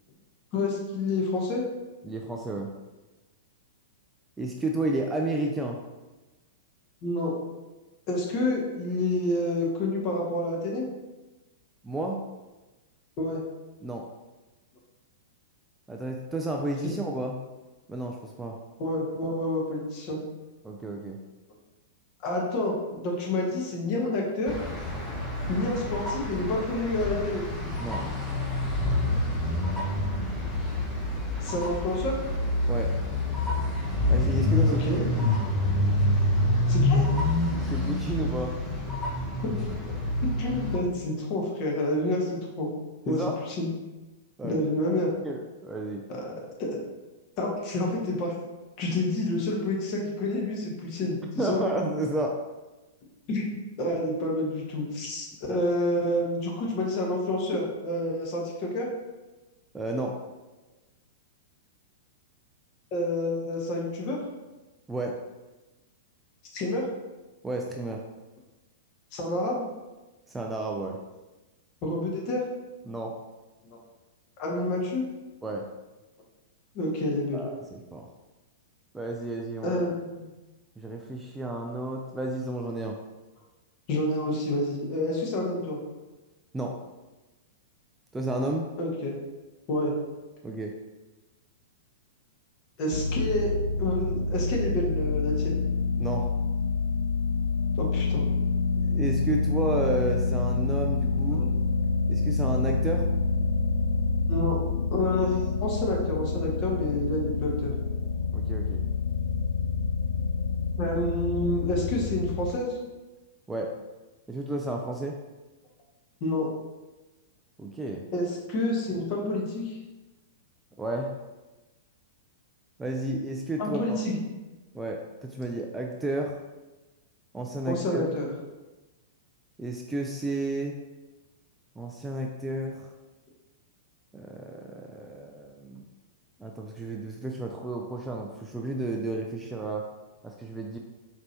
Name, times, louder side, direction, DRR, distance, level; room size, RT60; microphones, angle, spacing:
voice 1, 0.5-1.6 7.0-7.3 8.1-10.8 13.2-13.4 18.8-20.2 22.2-24.5 25.5-27.4 31.4-32.1 34.7-35.0 36.7-37.1 39.4-39.7 40.2-42.7 43.0-43.2 43.6-43.7 44.4-45.1 46.1-46.3 47.4-48.3 48.8-51.6 53.3-53.5 53.8-58.9 62.9-64.2 66.5-66.8 69.1-69.6 71.8-72.4 73.6-73.8 74.4-75.0 76.7-77.4 79.6-80.3 83.9-85.8 88.8-89.2 89.7-89.9 92.8-93.5 93.8-95.6 97.8-98.2 101.3-101.5 104.3-104.6 104.9-107.7 110.8-112.8 116.2-116.5 118.1-119.8 123.6-124.2 127.7-128.3, left 1 dB, 40° left, -2 dB, 1.1 m, -28 dB
voice 2, 2.0-2.7 4.4-5.8 11.8-12.2 13.8-14.0 15.9-17.3 17.9-18.6 20.6-21.2 27.8-28.1 32.7-32.9 34.1-34.9 35.2-35.3 37.6-38.5 43.1-43.3 44.4-44.6 45.2-46.0 51.4-52.4 55.5-55.6 59.7-60.2 64.9-65.2 67.4-68.0 70.3-71.0 72.9-73.1 75.4-75.7 77.3-78.1 78.9-79.8 80.8-83.0 86.5-86.8 88.1-88.7 90.4-90.7 96.0-96.3 98.8-101.4 102.1-103.0 108.3-108.8 113.5-113.7 114.3-115.2 117.6-118.0 120.8-121.1 122.8-124.0 124.7-126.3 127.3-128.0 129.6-130.8 131.8-132.9 134.1-135.8 136.4-139.8 140.2-140.8, right 2 dB, 10° right, 0 dB, 0.3 m, -32 dB
sound 1, 24.5-40.8, left 1 dB, 15° left, 0.8 m, -27 dB
sound 2, 92.9-112.5, left 4 dB, 70° left, 0.4 m, -27 dB
4.4 x 3.0 x 2.8 m, 1.1 s
figure-of-eight pair, 100°, 0 cm